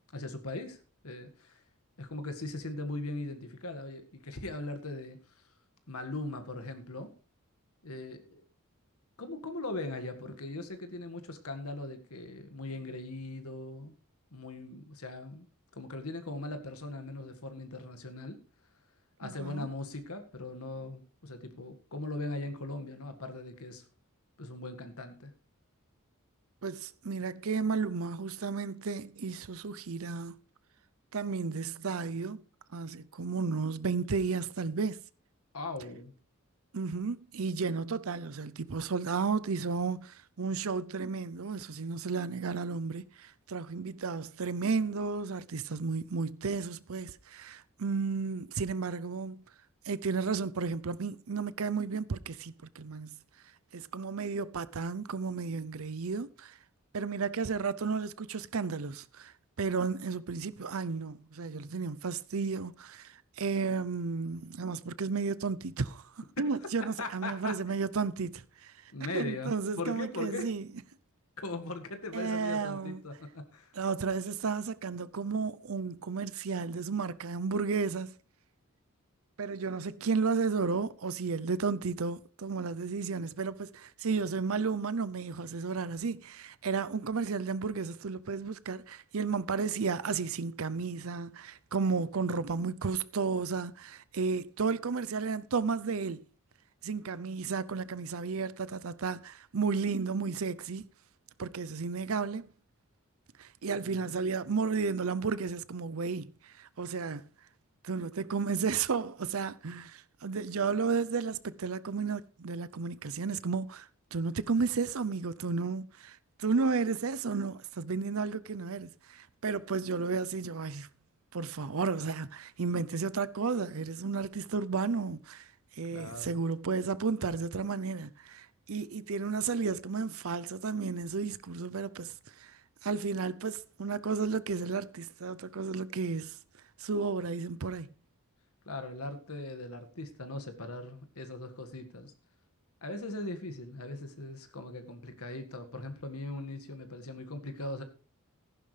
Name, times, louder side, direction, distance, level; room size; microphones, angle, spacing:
voice 1, 0.1-1.6 2.0-5.2 5.9-7.1 7.8-8.4 9.2-13.9 14.3-15.5 15.8-18.4 19.2-23.8 24.4-25.3 35.5-36.1 67.0-67.7 68.9-70.5 71.4-73.7 103.7-104.1 125.9-126.4 138.7-142.1 142.8-147.8, left 2 dB, 80° left, 1.9 m, -40 dB
voice 2, 19.2-19.7 26.6-30.4 31.1-32.4 32.7-35.0 36.7-49.4 49.9-53.2 53.7-56.6 56.9-59.3 59.6-66.0 66.4-68.7 69.1-70.7 72.1-73.0 73.7-78.1 79.4-96.2 96.8-100.8 101.4-102.5 103.4-107.3 107.8-120.9 121.3-125.5 125.8-132.1 132.4-136.4 136.8-137.9, right 5 dB, 70° right, 0.6 m, -33 dB
15.0 x 11.0 x 3.3 m
head